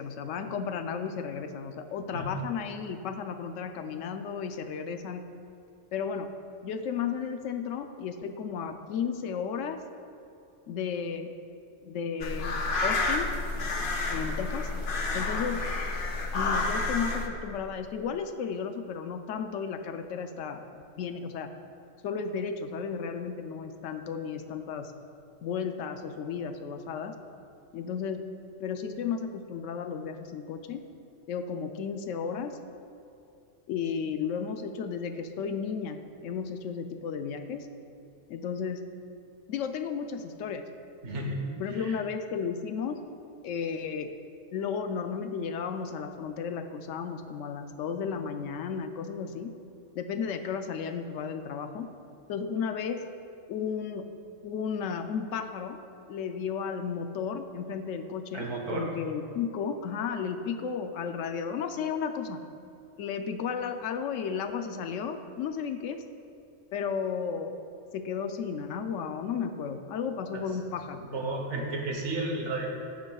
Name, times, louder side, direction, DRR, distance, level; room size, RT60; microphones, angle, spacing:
voice 1, 0.0-5.2 5.9-6.3 6.6-9.8 10.7-11.3 11.8-13.3 14.1-14.7 15.1-15.6 16.3-21.5 22.0-24.9 25.4-27.2 27.7-28.2 28.6-30.8 31.3-32.6 33.7-37.7 38.3-38.9 39.5-40.6 41.6-43.0 43.4-44.1 44.5-49.5 49.9-51.9 52.3-53.0 53.5-54.1 54.4-55.8 56.1-62.4 63.0-66.0 66.7-67.5 67.9-71.0, left 6 dB, 90° left, 7 dB, 1.0 m, -33 dB
sound 1, 12.2-17.3, left 3 dB, 50° left, 0.8 m, -30 dB
voice 2, 41.0-42.0 58.3-58.9 70.3-70.4 71.0-72.7, right 2 dB, 70° right, 0 dB, 1.4 m, -33 dB
15.0 x 6.4 x 2.3 m, 2.6 s
omnidirectional pair, 1.3 m